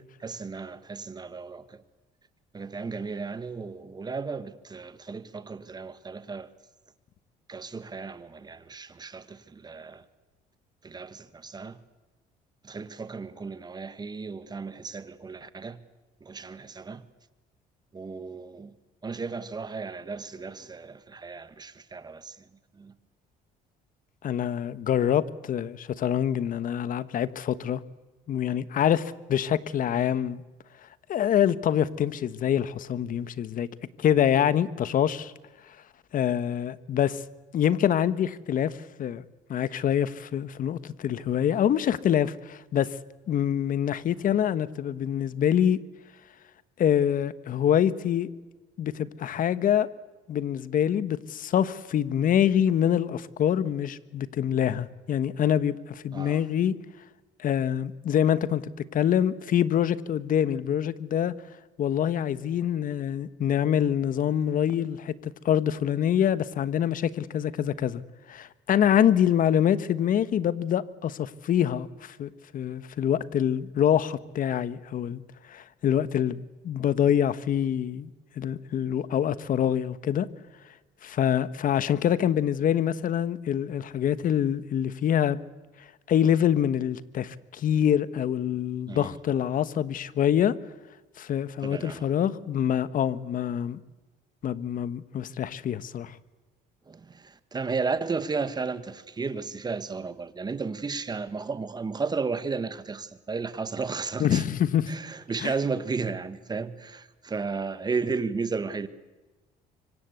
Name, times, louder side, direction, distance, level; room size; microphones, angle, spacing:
voice 1, 0.2-1.8 2.5-6.5 7.5-10.1 10.8-11.8 12.6-15.8 16.2-17.0 17.9-18.8 19.0-22.9 56.1-56.4 88.9-89.2 91.6-92.1 96.8-104.5 104.9-108.9, right 4 dB, 25° right, 1.8 m, -34 dB
voice 2, 24.2-27.8 28.3-30.4 31.1-33.7 34.0-35.3 35.7-35.8 36.1-37.2 37.5-39.2 39.5-43.0 43.3-45.8 46.8-48.3 48.8-49.9 50.3-56.8 57.4-58.6 58.9-61.3 61.8-68.0 68.3-75.2 75.5-78.1 78.4-80.3 81.0-85.4 86.1-90.5 91.2-93.8 94.4-96.2 104.2-104.9 105.4-105.5, left 9 dB, 55° left, 1.3 m, -25 dB
25.5 x 24.5 x 8.3 m
cardioid pair, 110°, 17 cm